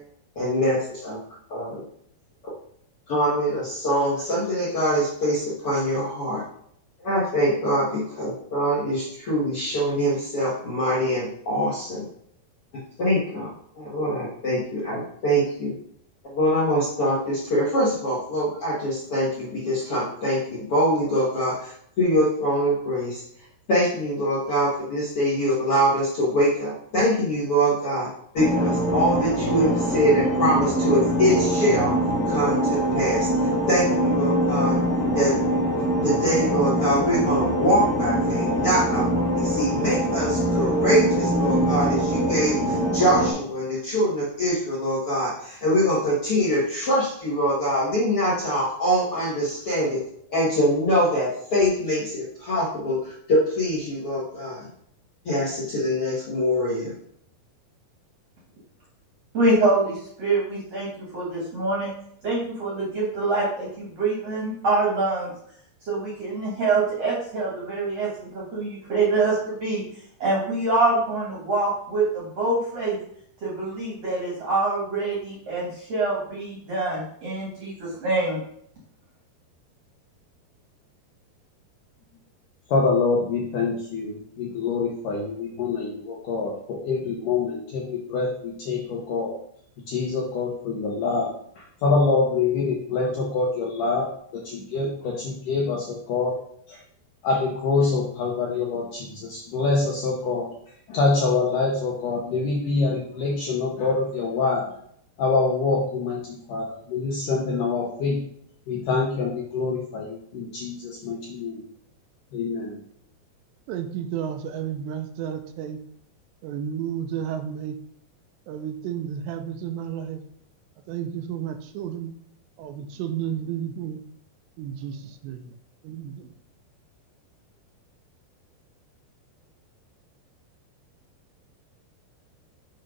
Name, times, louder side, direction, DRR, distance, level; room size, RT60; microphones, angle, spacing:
voice 1, 0.4-1.2 1.5-1.8 3.1-6.4 7.0-12.1 13.0-13.5 13.8-15.7 16.2-23.2 23.7-28.1 28.3-31.9 32.3-34.8 35.1-35.4 36.0-50.0 50.3-54.6 55.3-56.9, equal, 55° left, -7 dB, 1.6 m, -24 dB
sound 1, 28.4-43.3, right 1 dB, 40° left, 2.3 m, -23 dB
voice 2, 59.3-61.9 62.2-65.3 65.8-69.8 70.2-73.0 73.4-78.4, right 3 dB, 55° right, -5 dB, 1.9 m, -25 dB
voice 3, 82.7-89.4 89.9-94.1 94.3-96.4 96.7-96.8 97.2-100.5 100.9-104.7 105.2-108.3 108.7-111.6 112.3-112.8, left 4 dB, 75° left, -2 dB, 1.9 m, -25 dB
voice 4, 113.7-115.8 116.4-117.8 118.5-120.2 120.9-122.1 122.6-124.0 124.6-125.5 125.8-126.3, right 9 dB, 85° right, 7 dB, 2.7 m, -32 dB
7.4 x 3.2 x 5.2 m, 0.67 s
omnidirectional pair, 4.9 m